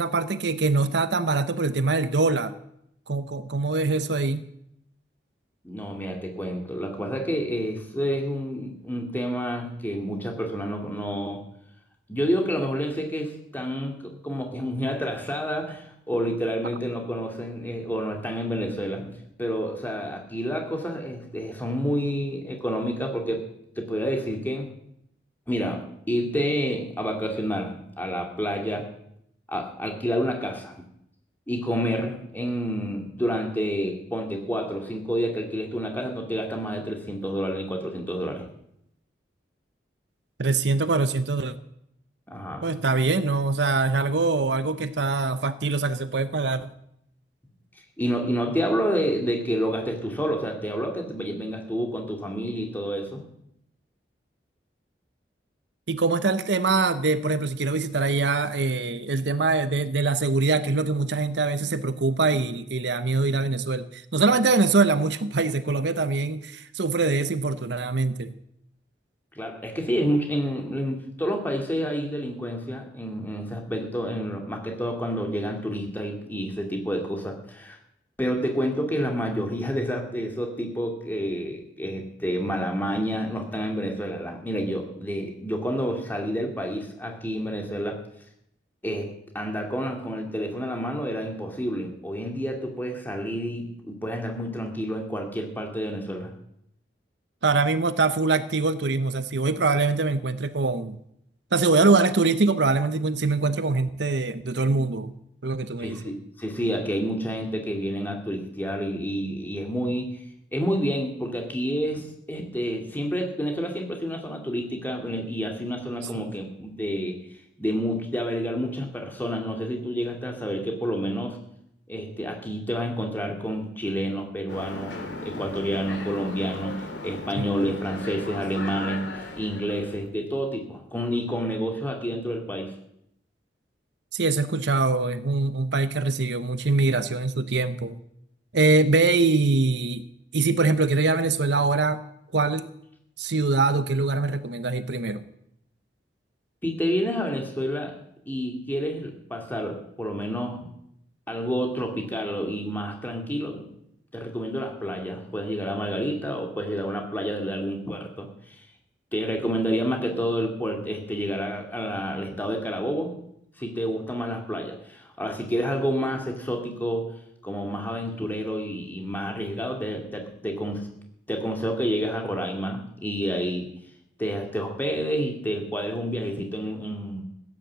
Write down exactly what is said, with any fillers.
una parte que, que no estaba tan barato por el tema del dólar. ¿Cómo, cómo- cómo ves eso ahí? No, mira, te cuento. Lo que pasa es que eso es un, un tema que muchas personas no, no. Yo digo que a lo mejor les sé que están c- como que muy atrasadas o literalmente no conocen eh, o no están en Venezuela. Pero, o sea, aquí las cosas este, son muy económicas porque te podría decir que, mira, irte a vacacionar a la playa, a, alquilar una casa y comer en, durante, ponte, cuatro o cinco días que alquiles tú una casa, no te gastas más de trescientos dólares ni cuatrocientos dólares. Trescientos cuatrocientos dólares. Pues Ajá. está bien, ¿no? O sea, es algo, algo que está factible, o sea, que se puede pagar. Y no, y no te hablo de, de que lo gastes tú solo, o sea, te hablo de que te vengas tú con tu familia y todo eso. ¿Y cómo está el tema de, por ejemplo, si quiero visitar allá, eh, el tema de, de- de la seguridad, que es lo que mucha gente a veces se preocupa y, y le da miedo ir a Venezuela? No solamente a Venezuela, muchos países. Colombia también sufre de eso, infortunadamente. Claro, es que sí, en, en- en todos los países hay delincuencia en, en ese aspecto, en lo- más que todo cuando llegan turistas y, y ese tipo de cosas. Pero te cuento que la mayoría de, esas, de esos tipos que este, malamaña no están en Venezuela. La- mira, yo, de, yo cuando salí del país aquí en Venezuela, eh, andar con, con el teléfono en la mano era imposible. Hoy en día tú puedes salir y puedes andar muy tranquilo en cualquier parte de Venezuela. Ahora mismo está full activo el turismo. O sea, si voy probablemente me encuentre con... O sea, si voy a lugares turísticos, probablemente sí me encuentre con gente de, de todo el mundo. Es lo que tú me Sí, dices. sí, sí, sí, aquí hay mucha gente que vienen a turistear y, y- y es muy, es muy bien, porque aquí es, este, siempre, Venezuela siempre ha sido una zona turística Vene- y ha sido una zona como que de, de, much- de albergar muchas personas. No sé si tú llegaste a saber que por lo menos este, aquí te vas a encontrar con chilenos, peruanos, ecuatorianos, colombianos, españoles, franceses, alemanes, ingleses, de todo tipo, con, y con negocios aquí dentro del país. Sí, eso he escuchado. Es un, un país que recibió mucha inmigración en su tiempo. Eh, ve y, y si, por ejemplo, quiero ir a Venezuela ahora, ¿cuál ciudad o qué lugar me recomiendas ir primero? Si te vienes a Venezuela y quieres pasar por lo menos algo tropical y más tranquilo, te recomiendo las playas. Puedes llegar a Margarita o puedes llegar a una playa de algún puerto. Te recomendaría más que todo el puer- este, llegar a- a la- al estado de Carabobo si te gustan más las playas. Ahora, si quieres algo más exótico, como más aventurero y, y más arriesgado, te, te, te, con- te aconsejo que llegues a Roraima y ahí te, te hospedes y te cuadres un viajecito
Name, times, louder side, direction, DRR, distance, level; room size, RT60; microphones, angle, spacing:
voice 1, 0.0-2.5 3.1-4.4 40.4-41.5 42.6-46.7 55.9-68.3 97.4-101.0 101.5-105.1 105.4-106.0 116.1-116.3 127.4-127.5 134.1-138.0 138.5-140.0 140.3-142.0 142.3-142.7 143.2-145.2, right 3 dB, 80° right, 13 dB, 0.9 m, -23 dB
voice 2, 5.6-11.4 12.1-23.4 23.8-24.7 25.5-28.9 29.5-30.7 31.5-38.5 42.3-42.7 48.0-53.2 69.4-77.8 78.2-88.0 88.8-89.1 89.3-96.3 105.8-110.2 110.5-117.2 117.6-121.4 121.9-132.7 146.6-148.0 148.3-150.7 151.3-153.7 154.1-158.6 159.1-163.2 163.6-167.1 167.4-170.9 171.3-173.7 174.2-177.2, equal, 10° left, 2 dB, 2.4 m, -29 dB
sound 1, 124.5-130.1, left 2 dB, 90° left, 2.7 m, -36 dB
15.5 x 9.8 x 7.5 m, 0.75 s
head